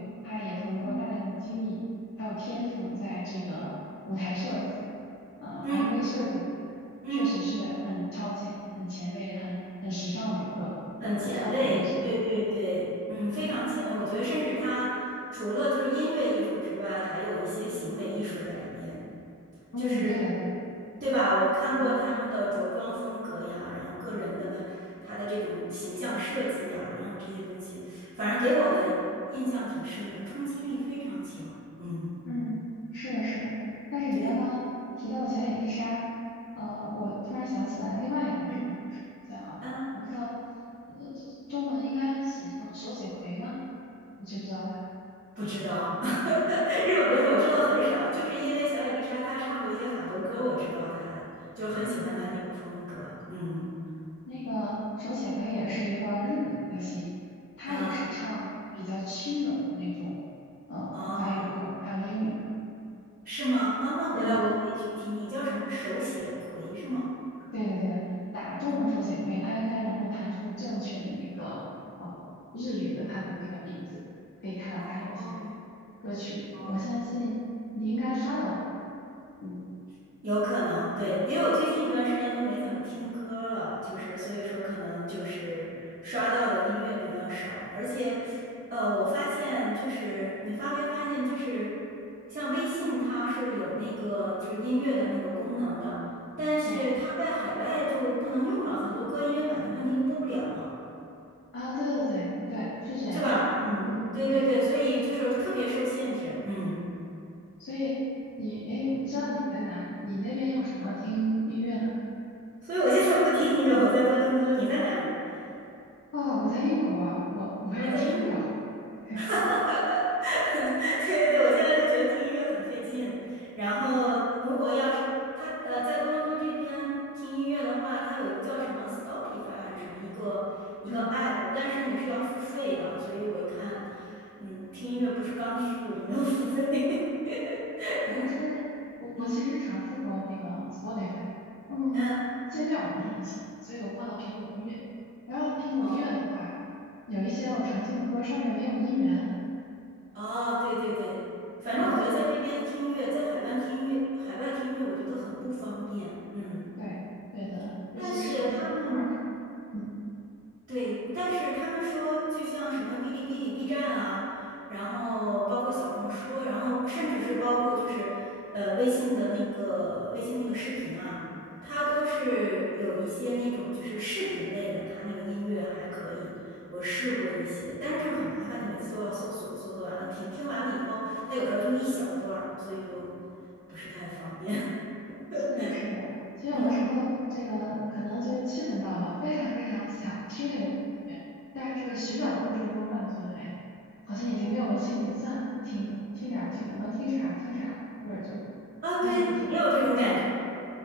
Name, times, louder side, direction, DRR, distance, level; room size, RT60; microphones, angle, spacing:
voice 1, 0.2-1.8 2.2-3.7 4.1-4.9 5.4-6.5 7.1-10.7 11.0-12.0 13.3-13.5 19.7-20.5 21.8-21.9 32.2-32.6 32.9-33.5 33.9-34.6 35.0-36.0 36.6-38.7 39.3-40.3 40.9-43.5 44.2-44.8 47.1-47.2 52.0-52.1 54.3-57.1 57.6-60.1 60.7-62.4 64.1-64.4 67.5-68.0 68.3-71.6 72.0-72.3 72.5-74.0 74.4-75.5 76.0-77.3 77.8-78.6 79.4-79.6 96.7-96.8 101.5-103.2 103.8-104.4 107.6-108.0 108.4-111.9 116.1-118.4 119.0-119.2 130.9-131.0 138.1-138.6 139.0-141.2 141.7-142.1 142.5-144.8 145.3-146.5 147.1-149.3 151.8-151.9 156.8-157.0 157.3-159.1 159.7-159.9 185.5-186.1 186.4-190.7 191.1-191.2 191.5-193.5 194.0-197.8 198.0-198.4 199.0-199.5, left 1 dB, 55° left, -10 dB, 0.5 m, -32 dB
voice 2, 7.0-7.4 11.0-15.0 15.3-19.1 19.8-20.1 21.0-29.0 29.3-32.2 34.1-34.3 38.5-38.7 39.6-39.9 45.4-51.2 51.6-53.7 57.7-58.0 60.9-61.4 63.2-64.5 64.8-67.1 68.7-68.8 74.7-75.6 76.5-77.0 80.2-85.7 86.0-88.4 88.7-91.7 92.3-96.0 96.4-100.7 103.1-106.8 112.6-115.1 117.8-118.4 119.1-125.1 125.3-130.5 130.8-134.1 134.4-138.3 139.2-139.4 141.9-142.2 145.8-146.0 150.1-151.2 151.6-156.7 158.0-159.1 160.7-168.2 168.5-171.2 171.6-176.3 176.7-183.1 183.7-184.7 185.3-185.7 186.5-186.9 198.8-200.2, equal, 40° right, -14 dB, 0.5 m, -29 dB
2.1 x 2.0 x 2.9 m, 2.6 s
head